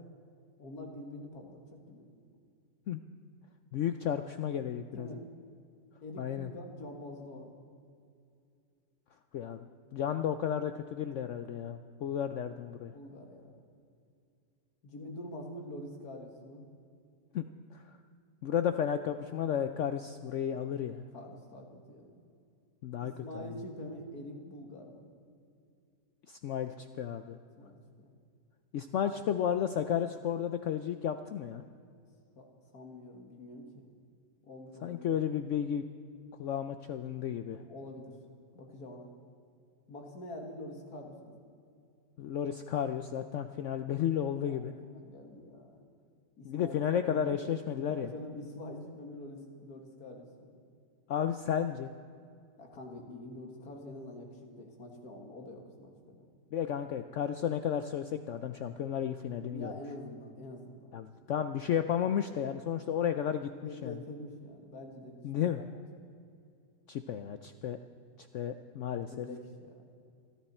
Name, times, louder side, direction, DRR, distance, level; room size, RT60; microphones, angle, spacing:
voice 1, 0.6-2.1 4.9-5.2 6.0-7.5 12.9-13.5 14.8-16.7 21.1-22.2 23.0-25.1 27.6-28.1 32.4-32.5 32.7-33.9 34.4-35.2 37.5-38.2 38.5-39.1 39.9-41.4 44.5-45.8 46.4-46.8 47.1-47.4 47.9-50.5 52.6-56.2 59.5-60.9 63.6-65.2 65.5-65.7 69.1-69.8, left 1 dB, 60° left, 2 dB, 2.4 m, -46 dB
voice 2, 3.7-5.1 6.2-6.5 9.3-12.9 17.3-17.4 17.7-18.0 18.4-21.1 22.8-23.5 26.3-27.4 28.7-31.6 34.8-35.9 36.4-37.6 42.2-44.7 46.4-48.1 51.1-51.9 56.5-59.7 60.9-63.5 63.8-64.0 65.2-65.6 66.9-67.8 68.3-69.3, left 9 dB, 90° left, 9 dB, 0.6 m, -33 dB
28.0 x 10.5 x 4.3 m, 2.4 s
omnidirectional pair, 1.9 m